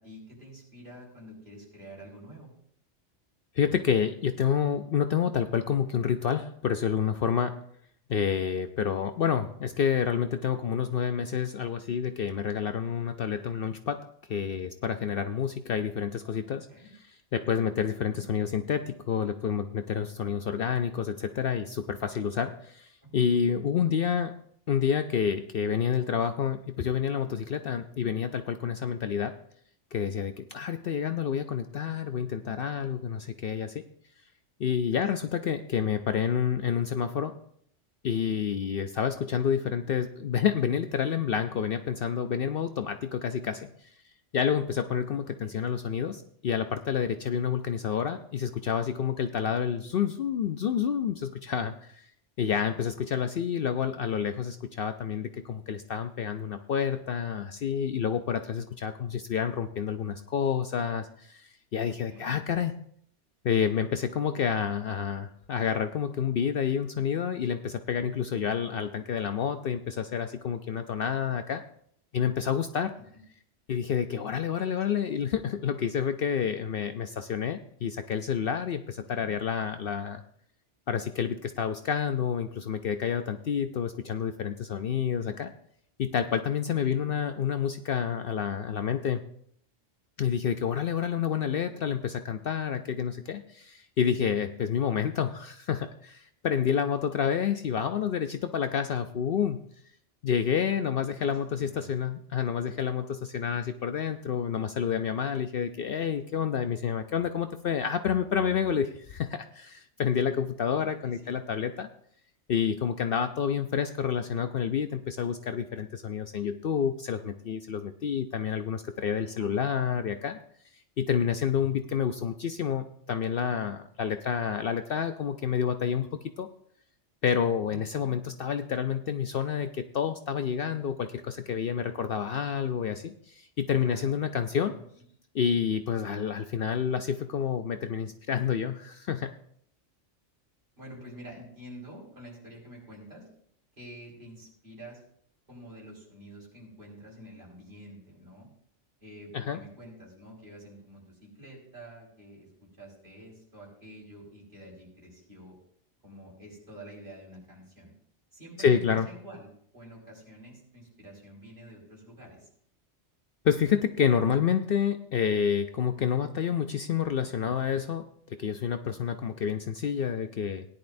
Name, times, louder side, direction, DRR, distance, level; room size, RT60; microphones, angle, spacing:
voice 1, 0.0-2.5 16.7-16.9 18.0-18.2 23.0-23.3 35.0-35.3 39.6-39.7 45.4-45.5 52.7-52.8 61.9-62.3 79.1-79.3 86.8-87.1 91.7-91.8 97.8-97.9 101.2-101.9 106.1-106.2 111.0-111.3 119.2-119.5 127.7-128.1 133.8-134.0 134.7-134.8 140.8-143.2 143.8-145.0 145.5-148.5 149.0-152.5 152.8-155.5 156.0-157.9 158.3-159.5 159.7-162.5 169.4-169.5, equal, 45° right, -4 dB, 4.4 m, -48 dB
voice 2, 3.6-7.5 8.1-14.0 14.3-16.7 17.3-24.3 24.7-29.3 29.9-33.8 34.6-37.3 38.0-43.9 44.3-52.0 52.4-62.7 63.4-71.6 72.1-72.9 73.7-80.2 80.9-85.5 86.0-89.2 90.2-99.6 100.2-111.9 112.5-120.4 121.0-126.5 127.2-134.7 135.3-139.3 149.3-149.6 158.6-159.1 163.4-170.7, left 8 dB, 60° left, 8 dB, 0.7 m, -29 dB
17.5 x 10.5 x 2.6 m, 0.65 s
omnidirectional pair, 1.2 m